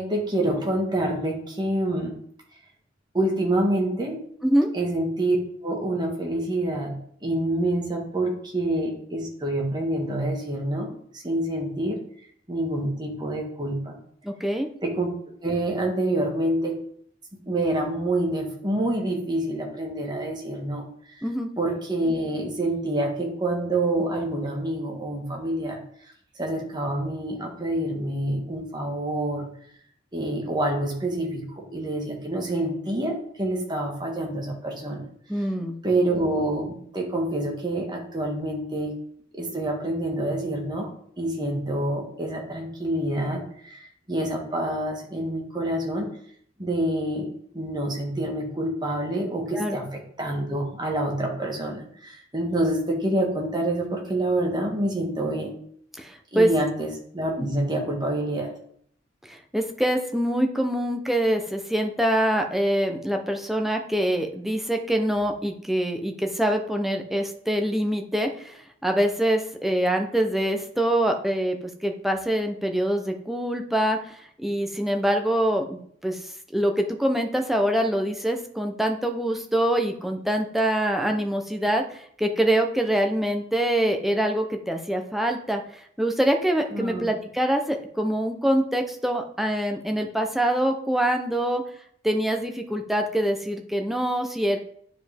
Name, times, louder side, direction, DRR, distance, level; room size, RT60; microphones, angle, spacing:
voice 1, 0.0-2.2 3.1-4.2 4.7-5.4 5.6-7.0 7.2-11.0 11.2-12.0 12.5-13.9 14.8-15.1 15.4-16.8 17.5-20.8 21.6-25.8 26.4-29.5 30.1-35.0 35.8-38.9 39.3-40.9 41.2-46.1 46.6-47.3 47.5-55.5 56.3-58.5 86.7-87.1, right 1 dB, 25° right, 0 dB, 1.6 m, -27 dB
voice 2, 14.2-14.7 21.2-21.5 35.3-35.8 49.5-49.8 56.0-56.5 57.4-57.5 59.3-68.5 68.8-71.6 71.8-74.0 74.4-76.2 76.5-81.9 82.2-85.6 86.0-91.6 92.0-94.6, right 1 dB, ahead, 3 dB, 0.7 m, -24 dB
9.5 x 5.1 x 3.5 m, 0.64 s
head